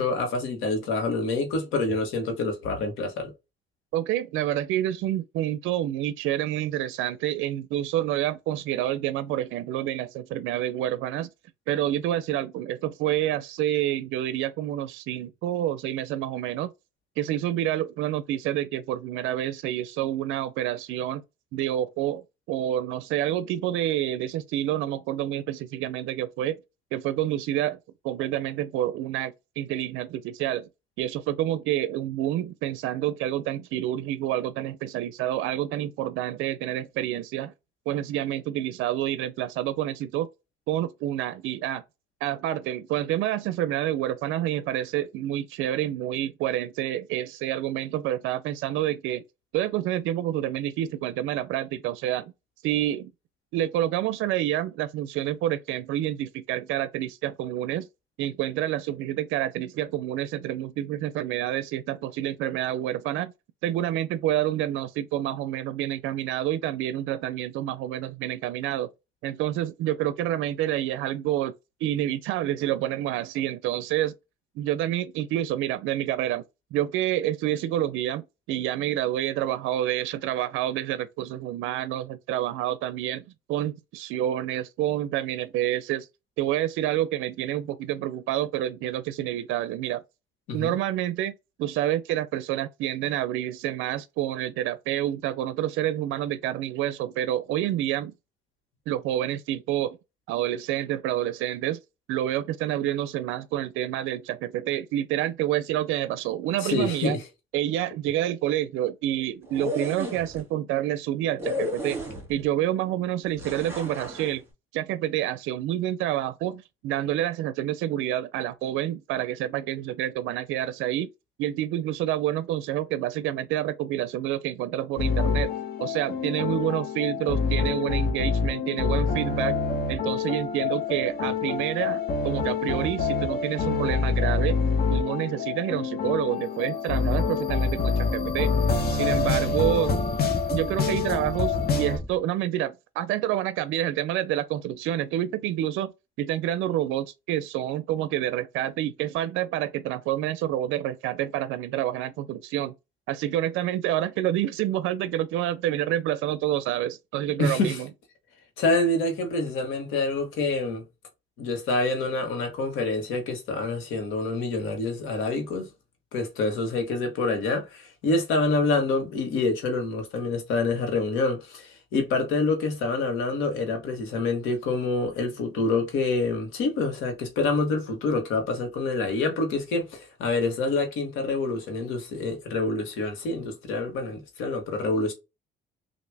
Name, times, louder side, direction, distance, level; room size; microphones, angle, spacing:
voice 1, 0.0-3.3 90.5-90.7 106.6-107.2 157.4-157.8 158.6-160.8 161.4-165.7 166.1-185.1, left 3 dB, 85° left, 1.2 m, -27 dB
voice 2, 3.9-11.3 11.7-16.7 17.2-21.2 21.5-26.6 26.9-27.8 28.0-30.7 31.0-37.5 37.9-40.3 40.7-41.8 42.2-49.2 49.5-52.3 52.6-53.1 53.5-57.9 58.2-63.3 63.6-68.9 69.2-71.5 71.8-74.1 74.6-76.4 76.7-86.1 86.4-90.0 90.5-98.1 98.9-100.0 100.3-101.8 102.1-107.2 107.5-112.0 112.3-114.4 114.7-121.1 121.4-125.5 125.8-129.6 129.9-134.6 134.9-138.5 138.9-140.0 140.5-145.9 146.2-152.7 153.1-157.9, right 12 dB, 75° right, 0.4 m, -28 dB
sound 1, 109.4-110.4 111.4-112.5 113.4-114.3, left 1 dB, 10° right, 1.9 m, -33 dB
sound 2, 125.0-142.0, left 5 dB, 50° left, 1.2 m, -26 dB
Wind, 137.4-142.2, left 3 dB, 15° left, 0.4 m, -34 dB
3.3 x 2.5 x 3.3 m
cardioid pair, 85°, 20 cm